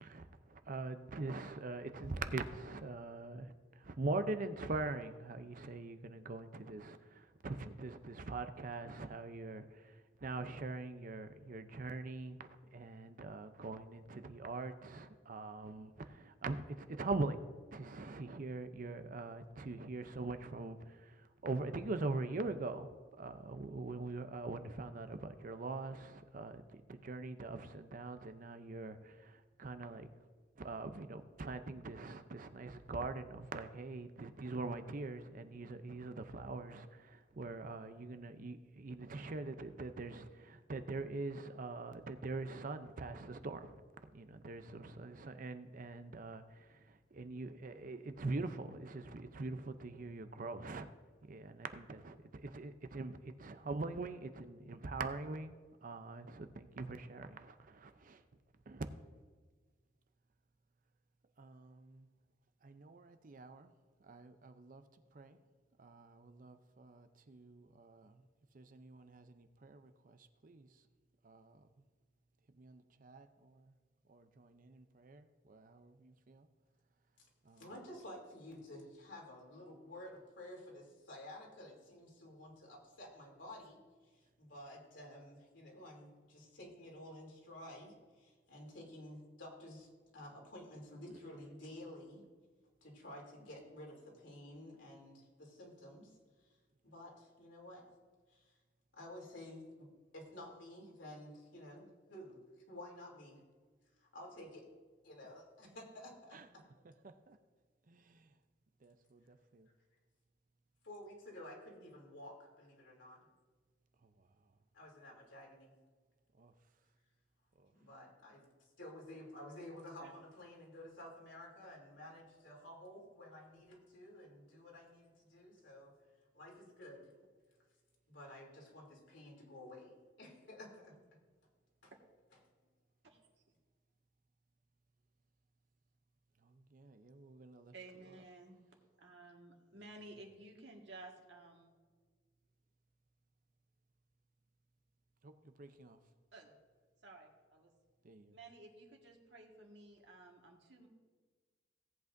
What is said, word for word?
Uh, this uh, it's it's uh, more than inspiring. How you say you're gonna go into this this this podcast. How you're now sharing your your journey and uh, going into the arts. Um, um, it's it's humbling to see hear your uh, to hear so much from over. I think it was over a year ago uh, when we uh, when I found out about your loss, uh, the, the journey, the ups and downs, and now you're kind of like uh, you know planting this this nice garden of like, hey, th- these were my tears, and these are these are the flowers where uh, you're gonna you, you need to share that, that, that there's that there is uh, that there is sun past the storm. You know, there's some sun, sun and and uh, and you i it's beautiful. It's just it's beautiful to hear your growth. Yeah, and I think that's it's it's it's it's, it's humbling me. It's empowering me. Uh, so thank you for sharing. Um, I know we're at the hour. I, I would love to pray. Uh, I would love uh, to, uh, if there's anyone has any prayer requests, please uh, hit me on the chat or or join in in prayer, well, however you feel. Well, Um, I'd just like for you to have a little word of prayer for this sciatica that seems to want to upset my body. But, um, you know, I'm just taking it all in stride and taking doctor's uh, appointments literally daily to try to get rid of the pain and the symptoms. But you know what? I always say, if not me, then, you know, who? Why not me? I'll take it, you know. Yes, we'll definitely. Four weeks ago, I couldn't even walk, believe it or not. Oh I was in that much agony, wow. Oof. Oof. but I still was able, I was able to hop on a plane and go to South America and manage to hobble when I needed to and do what I needed to do. So life is good, but I just want this pain to go away. Oh yeah, yeah, we're gonna lift you up. Amen. Um, Manny, if you can just, um, Oh, you're breaking off. uh, sorry, I was, There you go. Manny, if you could just pray for me, um, I'm two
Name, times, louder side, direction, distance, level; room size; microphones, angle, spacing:
voice 1, 0.0-30.1 30.6-43.8 44.1-50.9 51.3-55.5 55.8-58.2 58.7-58.9 61.4-62.1 62.6-63.7 64.0-64.8 65.1-65.4 65.8-68.2 68.5-70.7 71.2-71.7 72.6-73.6 74.1-76.5 77.5-77.6 106.3-106.4 107.0-107.4 107.9-108.3 108.8-109.7 116.4-116.5 136.4-137.7 145.2-146.0 148.0-148.4, right 3 dB, 45° right, 0.6 m, -43 dB
voice 2, 77.5-83.8 84.0-92.2 92.8-96.5 96.8-97.8 98.3-98.6 98.9-99.9 100.1-102.4 102.7-103.4 104.0-104.7 105.0-106.6 110.8-113.3 114.7-115.7 117.7-118.4 118.8-125.9 126.3-127.1 128.1-131.0 131.8-131.9, left 1 dB, 75° left, 2.9 m, -52 dB
voice 3, 137.7-138.6 139.0-141.7 146.3-146.5 147.0-147.7 148.3-150.9, right 2 dB, 65° right, 1.7 m, -54 dB
17.5 x 8.2 x 2.6 m
head